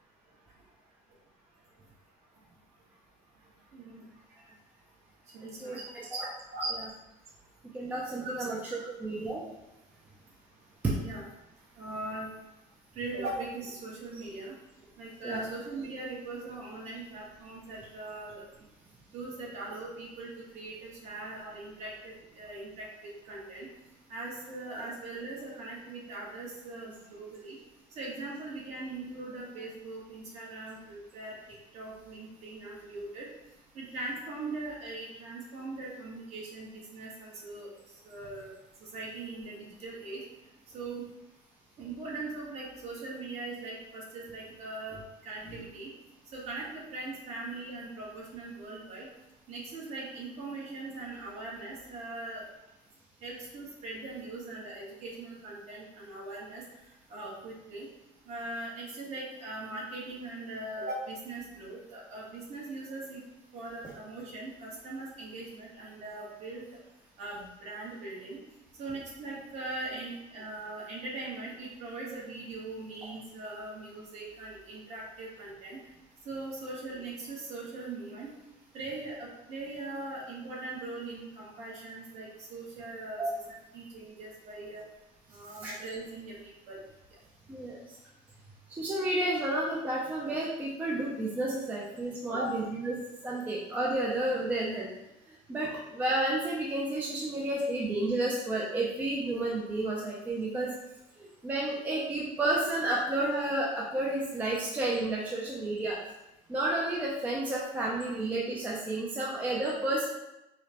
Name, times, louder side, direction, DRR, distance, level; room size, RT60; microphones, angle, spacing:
voice 1, 3.7-4.0 5.3-5.8 6.5-6.6 8.2-8.8 11.0-11.2 11.8-12.3 12.9-14.5 15.0-18.5 19.1-22.9 23.2-23.7 24.1-27.6 27.9-31.3 31.7-33.3 33.7-37.7 38.0-38.5 38.9-40.2 40.7-41.1 41.8-45.0 45.2-45.9 46.3-49.1 49.5-52.4 53.2-56.6 57.1-57.9 58.2-63.2 63.5-66.7 67.2-68.4 68.8-75.8 76.2-78.3 78.7-83.2 83.7-84.8 85.3-86.8 92.3-92.6 95.7-95.8, right 2 dB, 50° right, -4 dB, 1.1 m, -40 dB
voice 2, 5.6-6.2 7.7-8.6 9.0-9.4 10.8-11.0 15.2-15.5 24.7-24.8 45.4-45.6 83.2-83.3 85.6-85.7 87.5-87.9 88.7-93.0 93.2-94.9 95.5-100.7 101.2-106.0 106.5-110.0, right 2 dB, 10° right, -4 dB, 0.4 m, -31 dB
4.8 x 2.1 x 2.8 m, 0.94 s
cardioid pair, 170°, 14 cm